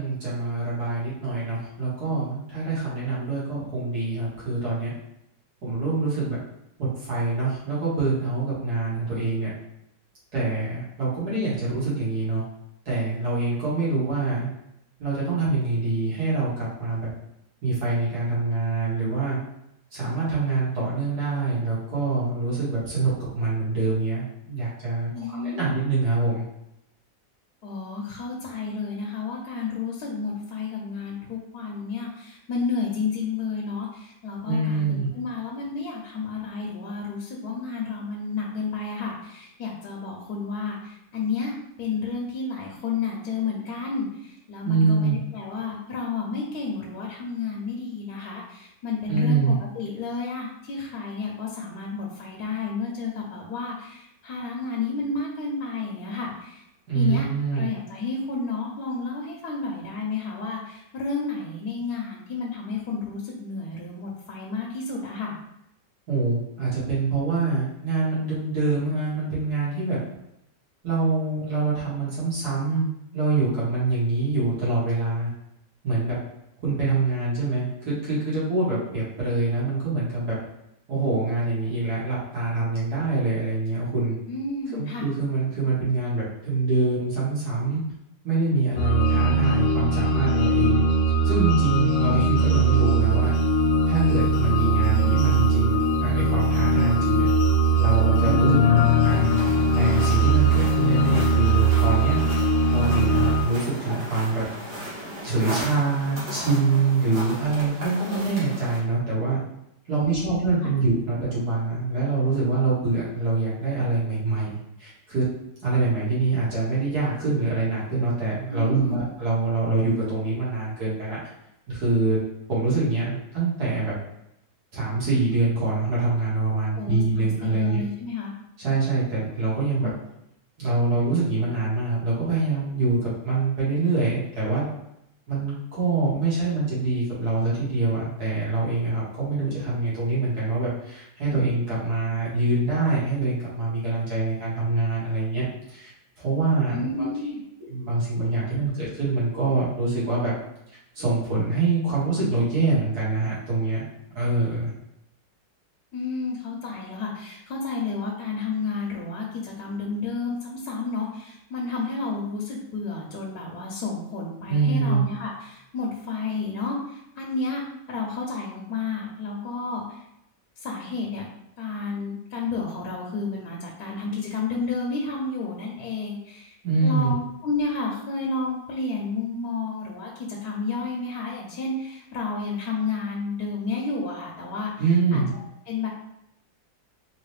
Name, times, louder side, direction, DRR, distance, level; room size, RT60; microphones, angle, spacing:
voice 1, 0.0-4.9 5.6-6.4 7.0-9.5 10.3-12.4 12.9-14.5 15.0-17.1 17.6-19.4 19.9-26.4 34.4-35.1 44.6-45.2 49.1-49.6 56.9-57.7 66.1-70.0 70.8-75.3 75.8-76.2 76.6-80.4 80.9-84.2 84.7-87.8 88.2-90.8 91.2-93.3 93.9-97.3 97.8-98.6 99.1-99.3 99.7-102.2 102.7-104.4 105.2-109.4 109.9-115.2 115.6-121.2 121.7-122.2 122.5-123.9 124.7-127.8 128.6-129.9 130.6-134.7 135.3-145.9 146.2-147.1 147.7-150.3 151.0-153.9 154.1-154.7 164.5-165.0 176.6-177.2 184.8-185.3, right 3 dB, 65° right, -8 dB, 1.9 m, -25 dB
voice 2, 25.1-25.7 27.6-56.6 56.9-57.2 57.5-65.4 84.3-85.1 98.2-98.8 109.9-110.7 118.5-119.0 126.8-128.3 129.8-129.9 146.7-147.4 155.9-167.6 167.9-170.0 170.6-171.3 171.6-176.5 176.8-184.7 185.1-185.2 185.7-185.9, left 4 dB, 70° left, -2 dB, 1.2 m, -31 dB
sound 1, 88.8-103.4, right 2 dB, 85° left, 1.3 m, -21 dB
sound 2, 99.0-108.8, right 1 dB, 85° right, 2.1 m, -36 dB
3.9 x 2.9 x 3.2 m, 0.81 s
omnidirectional pair, 1.9 m